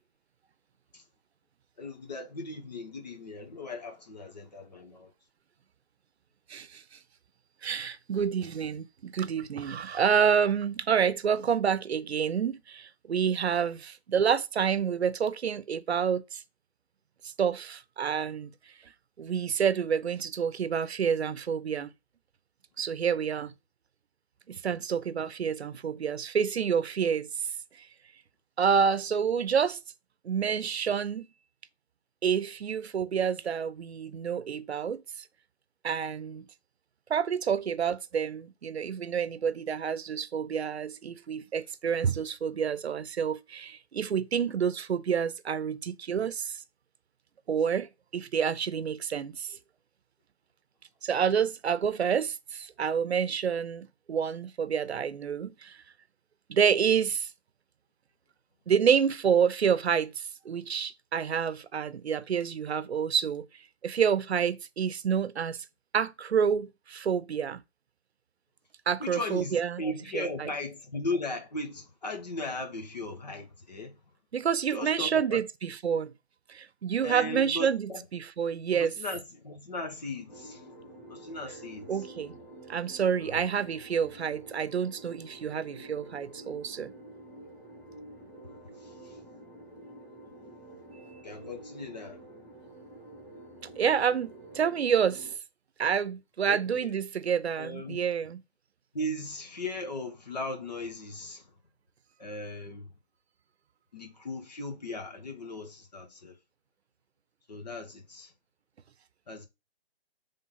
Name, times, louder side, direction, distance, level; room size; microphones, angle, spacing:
voice 1, 1.8-5.1 69.0-74.0 74.7-75.4 77.0-78.0 78.7-80.6 81.1-82.0 83.2-83.5 88.8-89.2 91.2-92.2 96.5-96.9 97.6-98.0 98.9-101.4 102.2-102.9 103.9-106.3 107.5-108.3 109.3-109.5, left 2 dB, 40° left, 1.2 m, -37 dB
voice 2, 6.5-6.8 7.6-16.4 17.2-18.5 19.2-21.9 22.8-23.5 24.5-27.3 28.6-29.8 30.2-31.3 32.2-35.0 35.8-36.4 37.1-46.6 47.5-49.5 51.0-55.8 56.5-57.3 58.7-63.5 63.8-65.6 65.9-67.6 68.9-69.8 70.1-70.5 74.3-76.1 76.5-78.9 81.9-82.4 82.7-86.9 93.8-95.3 95.8-98.4, right 7 dB, 75° right, 0.7 m, -28 dB
sound 1, 80.3-95.4, right 1 dB, 5° left, 3.3 m, -49 dB
5.5 x 3.6 x 5.5 m
hypercardioid pair, 180°, 32 cm